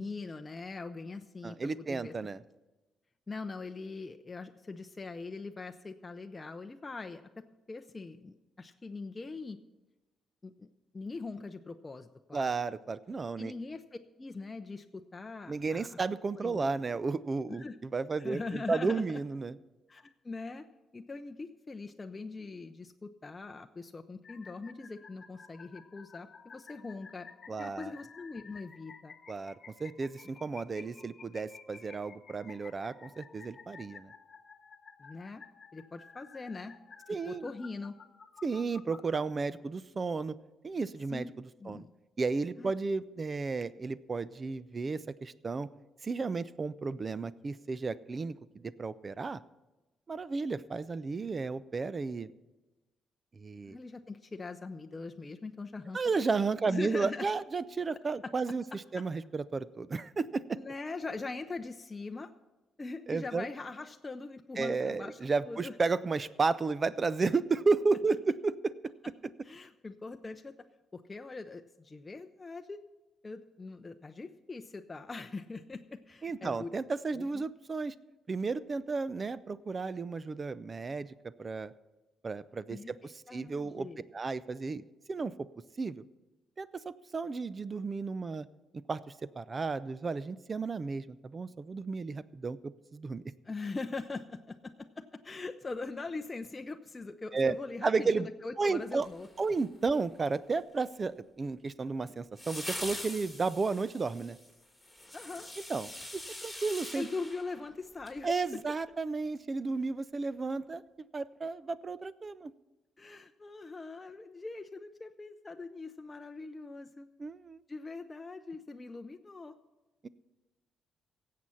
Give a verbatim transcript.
menino, né, alguém assim, Hã, pra ele poder tenta, mesmo né? não, não, ele eu acho se eu disser a ele, ele vai aceitar legal, ele vai, até porque, assim, acho que ninguém n n ninguém ronca de propósito, claro. Claro, claro que não, E nem ninguém é feliz, né, de escutar Ninguém nem a a sabe sua voz. controlar, né, o o o que vai fazer quem tá dormindo, né. Né. Então ninguém é feliz também de de escutar a pessoa com quem dorme dizer que não consegue repousar, porque você ronca, porque é uma coisa que Claro. você não e não evita. Claro, com certeza isso incomoda ele, se ele pudesse fazer algo pra melhorar, com certeza ele faria, né. Né, ele pode fazer, né, tipo Sim, otorrino. sim, procurar um médico do sono, tem isso de Sim. médico do sono. E aí ele pode, eh, ele pode ver essa questão, se realmente for um problema que seja clínico, que dê pra operar, maravilha, faz ali, eh, opera e Ah, e ele já tem que tirar as amígdalas mesmo, então já arranca Ah, já tudo. arranca a amígdala, já já tira qua quase o sistema respiratório todo. Né, já já entra de cima e já Exato. vai arra arrastando, empurrando pra É, baixo já tudo. puxa pega com uma espátula e vai trazendo tudo. O importante é tá porque olha, eh, de verdade, eu não tá difícil, tá. É Então, por tenta essas duas opções. Primeiro tenta, né, procurar ali uma ajuda médica pra pra pra ver É se é possível verdade. operar e fazer isso. Se não for possível, tenta essa opção de de dormir numa em quartos separados. "Olha, a gente se ama na mesma, tá bom? Eu só vou dormir ali rapidão que eu preciso dormir". Só dá dá licencinha que eu preciso que eu só vou É, ali sabe rapidinho, aquele daqui a oito ou horas eu então volto. ou então, cara, até pra ser em questão de uma sensação, você falou que ele dá boa noite e dorme, né. Aham. Então, fica tranquilo, Ele sem dormiu, eu levanto e saio. Exatamente, ele dormiu, você levanta e vai pra vai pra outra cama. Aham. Gente, eu não tinha pensado nisso, maravilhoso. Uhum. De verdade, você me iluminou. E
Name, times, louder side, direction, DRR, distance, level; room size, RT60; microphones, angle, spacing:
voice 1, 0.0-2.1 3.3-9.6 10.4-10.7 10.9-12.5 13.4-13.8 14.2-16.0 16.4-16.7 17.5-17.8 18.2-19.2 19.9-20.6 20.9-27.3 27.6-29.1 35.0-35.4 35.7-36.7 37.3-37.9 41.1-41.3 41.6-41.9 42.6-42.7 53.7-56.0 56.3-56.4 56.7-57.3 60.5-62.3 62.8-65.7 69.4-70.5 70.9-72.8 73.2-76.7 77.1-77.4 82.7-84.0 93.4-99.3 105.1-105.5 106.9-108.3 113.0-117.1 117.7-119.5, left 3 dB, 25° left, 6 dB, 0.6 m, -42 dB
voice 2, 1.4-2.4 12.3-13.5 15.5-19.6 27.5-27.9 29.3-29.5 29.8-34.1 37.1-37.5 38.4-40.3 40.6-41.3 41.7-41.8 42.2-45.7 46.0-49.4 50.1-52.3 53.4-53.8 55.9-60.6 63.1-63.5 64.6-68.7 69.2-69.3 76.2-77.9 78.3-81.7 82.2-83.9 84.1-84.8 85.1-85.5 85.8-86.0 86.6-88.5 88.9-93.2 97.3-97.6 97.8-98.3 98.6-99.1 99.4-104.4 105.7-107.1 108.2-110.8 111.1-112.5 117.2-117.6 120.0-120.1, right 4 dB, 35° right, 17 dB, 0.5 m, -33 dB
sound 1, 24.2-39.2, left 5 dB, 45° left, 1.0 m, -53 dB
sound 2, 98.9-99.9 102.4-108.2 108.5-108.6, left 1 dB, ahead, 3.2 m, -44 dB
16.5 x 7.6 x 5.7 m, 1.1 s
cardioid pair, 90°, 0 cm